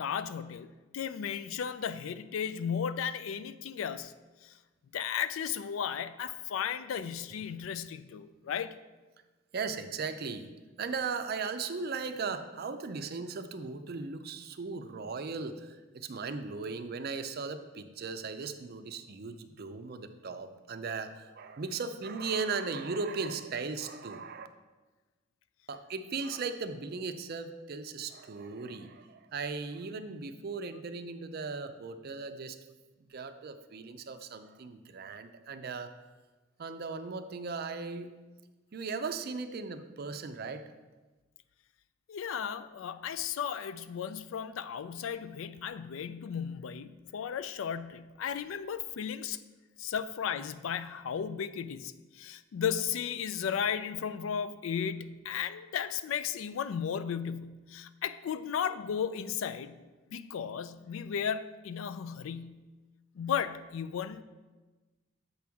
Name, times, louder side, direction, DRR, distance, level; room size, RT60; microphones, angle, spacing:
voice 1, 0.0-4.1 4.4-4.5 4.9-8.8 42.1-49.4 49.8-59.8 60.1-62.6 63.2-64.2, left 7 dB, 80° left, 14 dB, 0.4 m, -35 dB
voice 2, 9.5-10.5 10.8-24.5 25.7-32.6 33.1-35.9 36.6-38.1 38.7-40.6, right 4 dB, 50° right, 9 dB, 0.4 m, -37 dB
7.6 x 3.5 x 6.0 m, 1.2 s
head